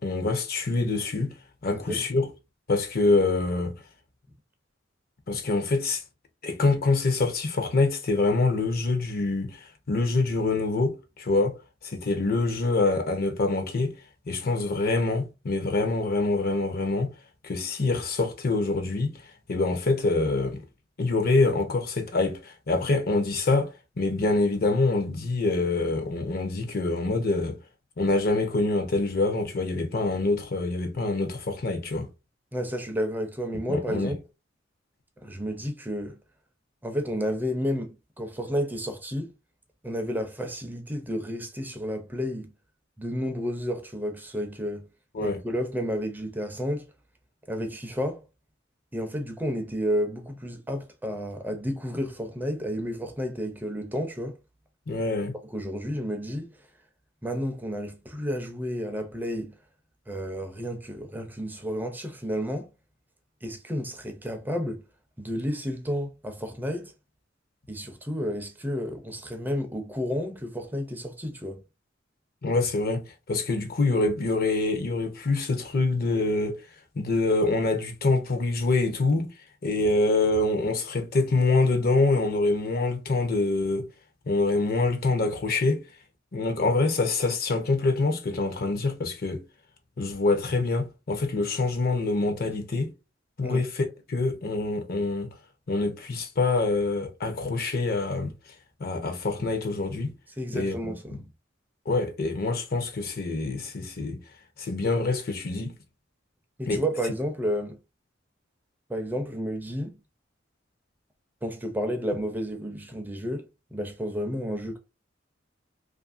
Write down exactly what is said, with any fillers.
on va se tuer dessus, à coup Oui. sûr, parce que, euh, parce qu'en fait, c'est- et quand, quand c'est sorti, Fortnite, c'était vraiment le jeu du, le jeu du renouveau, tu vois. C'était le jeu à, à ne pas manquer. Et je pense vraiment, mais vraiment, vraiment, vraiment, vraiment, que s'il ressortait aujourd'hui, et ben en fait, euh, il y aurait encore cette hype. Et après, on dit ça, mais bien évidemment, on dit, euh, on, on dit que en mode, euh, on n'a jamais connu un tel jeu avant, tu vois. Il n'y avait pas un autre, il y avait pas un autre Fortnite, tu vois. Ouais, ça, je suis d'accord avec toi. Mais moi, On, par on exemple, est. je me dis que, en fait, on avait même, quand Fortnite est sorti, on avait la facilité de rester sur la Play de nombreuses heures, tu vois, que ce soit avec, euh, avec Ouais. Call of, même avec G T A cinq, avec FIFA. Et en fait, du coup, on était euh, beaucoup plus apte à, à découvrir Fortnite, à aimer Fortnite avec euh, le temps, tu vois. Ouais. Alors qu'aujourd'hui, je me dis, maintenant qu'on n'arrive plus à jouer à la Play euh, rien que, rien qu'une soirée entière finalement, est-ce qu'on serait capable de laisser le temps à Fortnite? Et surtout, euh, est-ce que euh, on serait même au courant que Fortnite est sorti, tu vois? Ouais, c'est vrai. Parce que du coup, il y aurait, il y aurait, il y aurait plus ce truc de, de euh, on a du temps pour y jouer et tout. Et euh, on, on serait peut-être moins dedans et on aurait moins le temps de, on aurait moins le temps d'accrocher. Donc en vrai, ça, ça se tient complètement ce que tu es en train de dire parce que je vois très bien. En fait, le changement de nos mentalités pourrait Mm. faire que on, on, on ne puisse pas euh, accrocher à, à, à Fortnite aujourd'hui. C'est Et exactement ça. ouais, et moi je pense que c'est c'est c'est c'est bien vrai ce que tu dis. Et tu Mais vois, par c'est exemple, euh, par exemple, je me dis, quand je te parlais de la mauvaise évolution des jeux, bah, je pense vraiment à un jeu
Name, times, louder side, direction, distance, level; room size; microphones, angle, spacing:
voice 1, 0.0-1.3 1.6-2.3 2.7-3.7 5.3-6.0 6.4-11.6 11.8-13.9 14.3-17.1 17.4-19.1 19.5-20.6 21.0-27.6 28.0-32.1 33.7-34.1 45.1-45.4 54.9-55.3 72.4-76.6 77.0-79.3 79.6-83.9 84.3-85.8 86.3-89.4 90.0-92.9 93.4-95.3 95.7-98.3 98.8-100.1 100.5-101.0 101.9-104.2 104.6-105.7 106.7-106.8, left 3 dB, 50° left, 0.6 m, -25 dB
voice 2, 1.7-2.0 32.5-34.2 35.2-36.2 36.8-39.3 39.8-42.5 43.0-44.9 45.2-46.9 47.5-48.2 48.9-54.4 55.4-56.7 57.2-59.5 60.1-62.7 63.4-64.8 65.2-66.9 67.7-71.6 93.4-93.6 100.4-101.2 106.6-107.8 108.9-110.0 111.4-114.8, equal, 10° right, 0.4 m, -31 dB
2.7 x 2.5 x 2.4 m
head